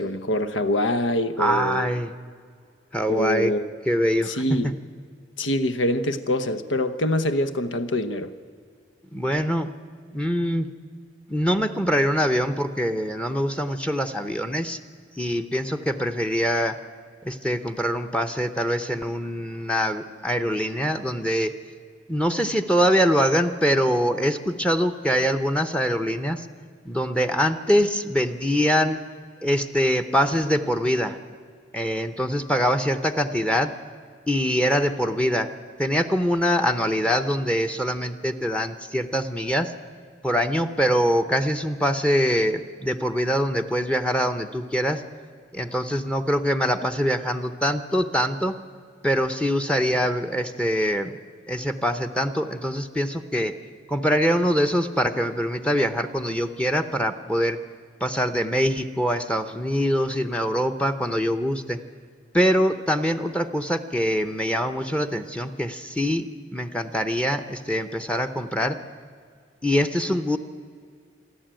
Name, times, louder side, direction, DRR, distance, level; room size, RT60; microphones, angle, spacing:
voice 1, 0.0-1.9 3.1-3.6 4.3-4.7 5.4-8.3, left 1 dB, 85° left, 11 dB, 1.0 m, -24 dB
voice 2, 1.4-2.1 2.9-3.5 3.9-4.7 9.1-9.7 10.1-10.7 11.3-14.8 15.2-16.8 17.2-21.5 22.1-26.5 26.9-29.0 29.4-31.2 31.7-33.7 34.3-35.5 35.8-39.7 40.2-45.0 45.5-48.5 49.0-51.2 51.5-53.6 53.9-57.6 58.0-61.8 62.3-68.8 69.6-70.4, equal, 5° left, 9 dB, 0.8 m, -24 dB
27.0 x 11.5 x 9.0 m, 2.1 s
head